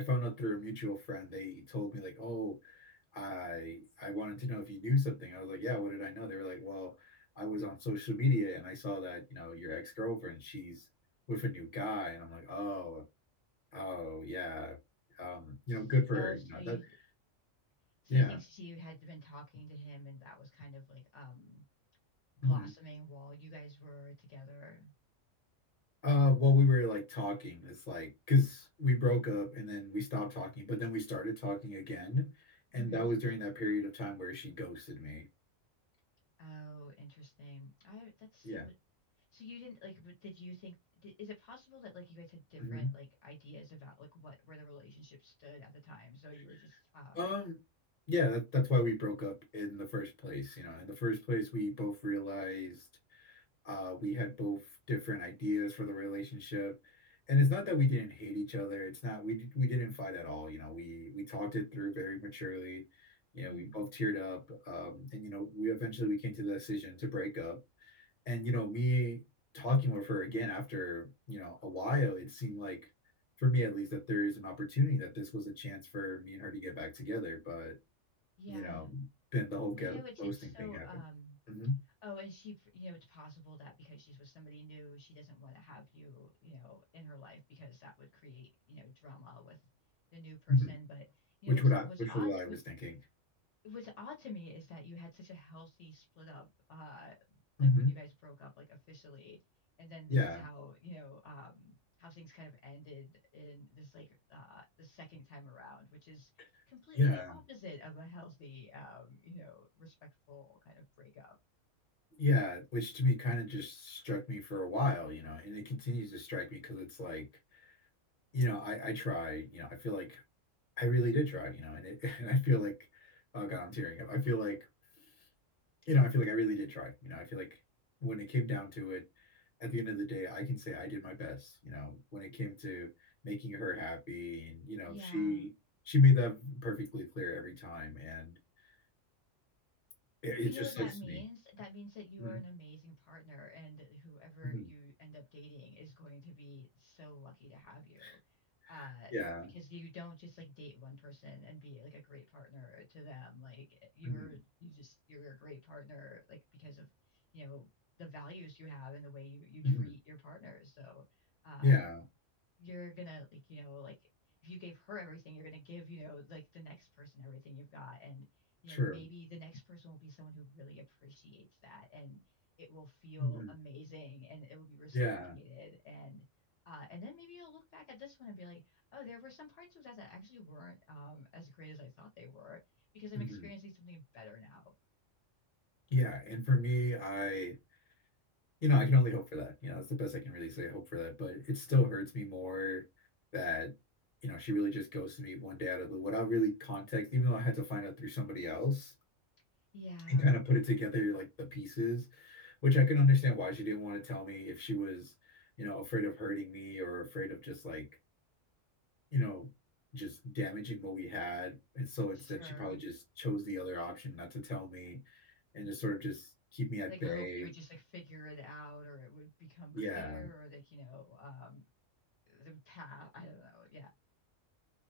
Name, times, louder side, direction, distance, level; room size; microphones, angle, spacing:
voice 1, 0.0-10.8 11.3-13.0 13.7-14.8 15.1-16.8 18.1-18.4 22.4-22.7 26.0-35.3 38.4-38.7 42.6-42.9 47.1-47.6 48.1-52.9 53.1-69.2 69.5-72.8 73.4-77.8 78.5-79.0 79.3-80.9 81.5-81.8 90.5-90.7 91.5-93.0 97.6-97.9 100.1-100.4 106.9-107.4 112.2-117.3 117.5-117.7 118.3-120.2 120.8-124.6 125.9-127.5 128.0-129.3 129.6-135.5 135.9-138.3 140.2-141.2 142.2-142.4 144.4-144.7 148.0-148.1 148.6-149.5 154.0-154.4 159.6-159.9 161.6-162.0 168.7-169.0 173.2-173.5 174.9-175.4 183.1-183.5 185.9-187.6 188.6-192.8 193.3-193.7 194.2-198.9 200.1-207.9 209.1-209.5 209.9-217.5 219.7-220.3, left 2 dB, 40° left, 1.0 m, -34 dB
voice 2, 15.7-16.9 18.0-21.7 22.4-24.9 32.7-33.1 36.4-38.7 39.3-47.3 63.4-63.8 78.4-78.9 79.8-81.4 82.0-89.6 90.1-92.6 93.6-99.4 99.8-106.3 106.7-111.4 134.8-135.5 140.4-148.2 148.7-149.1 149.5-157.7 158.0-161.9 162.6-163.9 164.4-172.2 172.6-176.2 176.7-182.6 182.9-184.7 199.7-200.4 212.1-212.8 216.9-221.6 222.3-223.9, left 2 dB, 70° left, 0.9 m, -50 dB
2.5 x 2.0 x 2.7 m
omnidirectional pair, 1.3 m